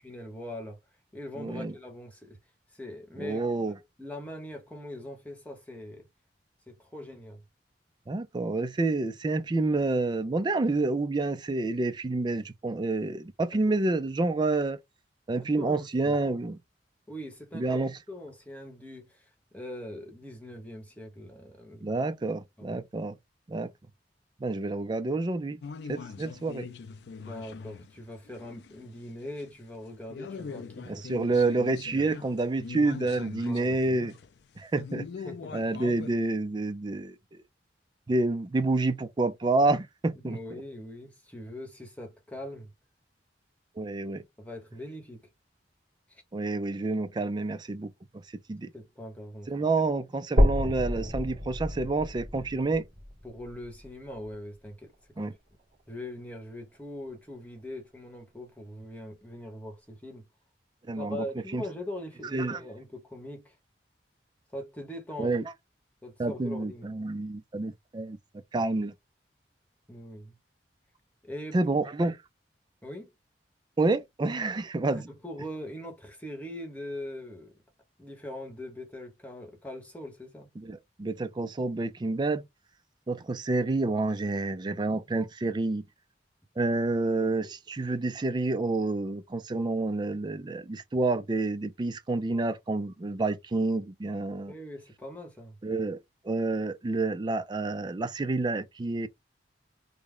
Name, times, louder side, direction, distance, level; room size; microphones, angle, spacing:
voice 1, 0.0-0.8 1.1-2.4 2.7-3.7 4.0-6.1 6.7-7.4 13.5-13.7 15.4-16.2 17.1-17.8 18.1-19.2 19.5-22.1 22.6-22.9 27.2-31.0 33.5-34.1 35.2-35.7 40.2-42.7 44.4-45.2 46.1-46.2 48.7-49.5 53.2-55.4 55.9-60.3 60.9-63.5 64.5-65.4 66.0-67.0 69.9-70.3 71.2-71.7 72.1-72.2 72.8-73.1 74.9-77.5 78.0-80.5 87.1-87.5 94.4-95.5, left 1 dB, 10° left, 1.0 m, -42 dB
voice 2, 1.4-1.7 3.2-3.7 8.1-14.8 15.3-16.6 17.5-18.0 21.8-23.2 23.5-23.7 24.4-25.6 25.9-26.7 30.9-34.1 34.6-35.0 35.5-37.2 38.1-40.4 43.8-44.2 46.3-47.9 48.5-48.7 49.5-52.8 55.2-55.3 60.9-61.3 61.5-61.6 62.3-62.6 65.2-65.4 66.2-68.2 68.5-68.9 71.5-72.2 73.8-75.1 80.6-82.4 83.1-85.8 86.6-94.5 95.6-96.0 96.3-99.1, right 2 dB, 25° right, 0.4 m, -28 dB
sound 1, 25.6-29.1 29.4-29.5 30.1-36.1, left 5 dB, 65° left, 0.4 m, -42 dB
sound 2, 50.4-54.4 54.9-55.0 55.6-55.7 56.0-56.1 57.0-57.1, equal, 45° right, 2.0 m, -29 dB
3.4 x 2.1 x 3.6 m
head